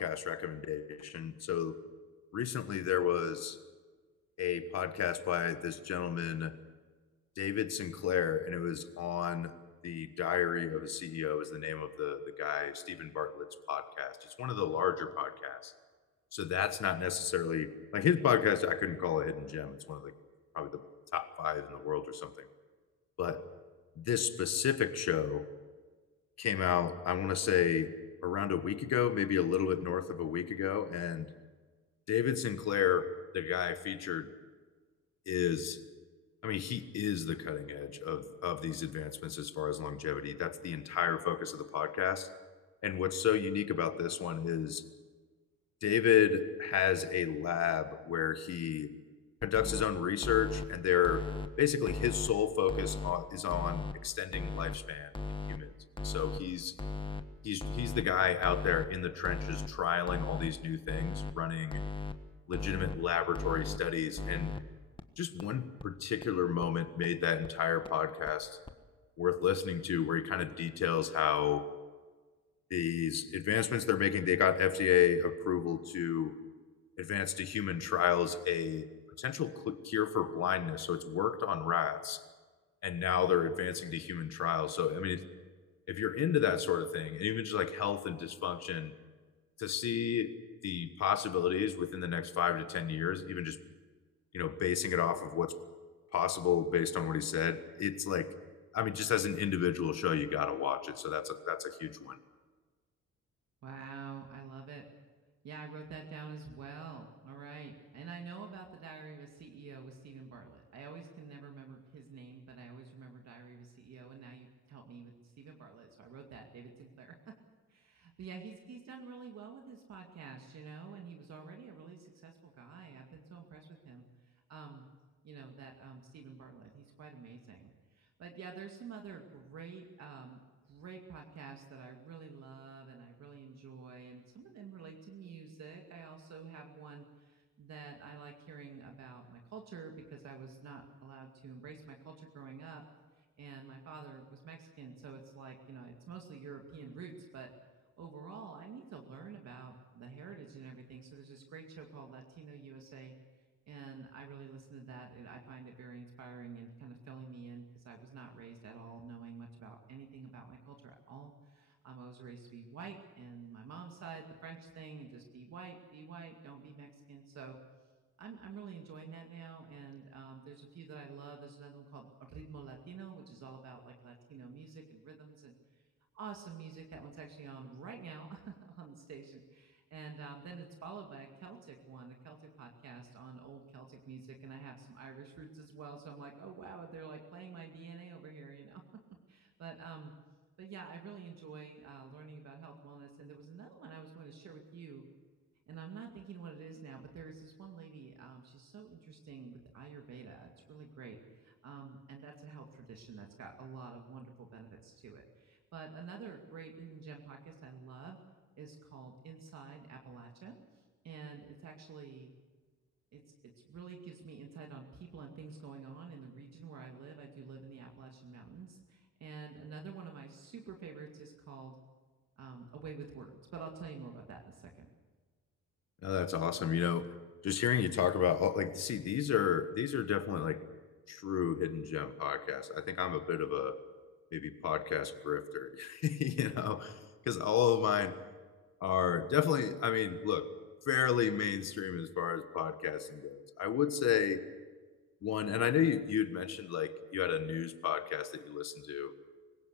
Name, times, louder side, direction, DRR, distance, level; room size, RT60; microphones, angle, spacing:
voice 1, 0.0-1.8 2.3-3.6 4.4-6.6 7.4-9.5 9.8-15.7 16.3-20.1 20.5-20.8 21.1-22.4 23.2-23.4 24.0-25.5 26.4-27.9 28.2-31.3 32.1-34.3 35.3-35.8 36.4-42.3 42.8-44.8 45.8-48.9 49.4-51.3 51.6-55.1 55.5-55.7 56.0-56.7 57.4-61.8 62.5-64.5 65.2-68.6 69.2-71.7 72.7-76.3 77.0-78.9 79.2-82.2 82.8-85.2 85.9-88.9 89.6-90.3 90.6-93.6 94.3-95.6 96.1-98.3 98.7-102.2 226.0-227.1 227.4-230.6 231.1-233.8 234.3-236.9 237.3-238.2 238.8-240.5 240.9-244.4 245.2-249.1, left 9 dB, 60° left, 11 dB, 1.5 m, -32 dB
sound 1, 49.4-49.8 50.2-50.7 51.0-51.5 51.9-52.3 52.7-53.1 53.5-53.9 54.3-54.8 55.2-55.6 56.0-56.4 56.8-57.2 57.6-58.0 58.4-58.9 59.3-59.7 60.1-60.5 60.9-61.3 61.7-62.1 62.5-63.0 63.4-63.8 64.2-64.6 65.0-65.1 65.4-65.5 65.8-65.9 66.2-66.3 66.6-66.7 67.0-67.1 67.4-67.5 67.9-68.0 68.3-68.4 68.7-68.8, left 3 dB, 15° left, 1.4 m, -37 dB
voice 2, 103.6-104.8 105.4-117.3 117.7-124.8 125.2-130.4 130.7-142.8 143.2-147.5 148.0-153.1 153.7-167.6 168.2-175.5 176.1-189.0 189.3-190.1 190.6-195.0 195.7-208.2 208.6-212.3 213.1-221.8 222.4-224.9, right 5 dB, 60° right, 3 dB, 2.4 m, -49 dB
25.0 x 16.5 x 8.2 m, 1.4 s
cardioid pair, 90°, 30 cm